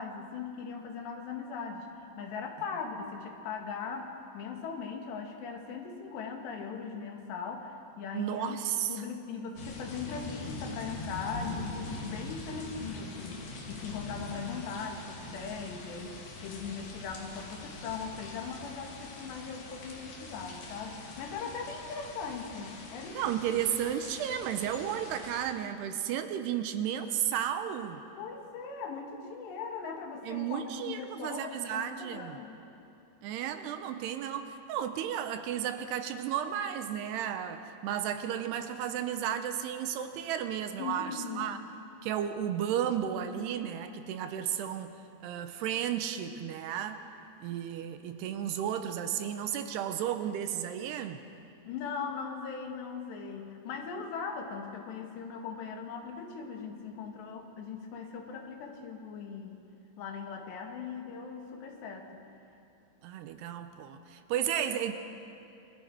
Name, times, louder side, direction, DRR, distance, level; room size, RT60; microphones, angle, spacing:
voice 1, 0.0-4.1 4.3-8.6 8.9-13.4 13.7-23.3 28.2-32.6 40.8-41.6 42.5-42.6 51.7-59.6 60.0-62.3, left 5 dB, 75° left, 2 dB, 3.9 m, -39 dB
voice 2, 8.1-9.0 14.5-14.6 23.1-28.0 30.2-32.4 33.2-41.6 42.0-44.9 45.2-47.0 47.4-51.2 63.0-64.9, right 9 dB, 80° right, 8 dB, 2.7 m, -33 dB
sound 1, 9.6-25.5, left 2 dB, 60° left, 4.0 m, -43 dB
27.0 x 21.0 x 4.8 m, 2.7 s
omnidirectional pair, 5.0 m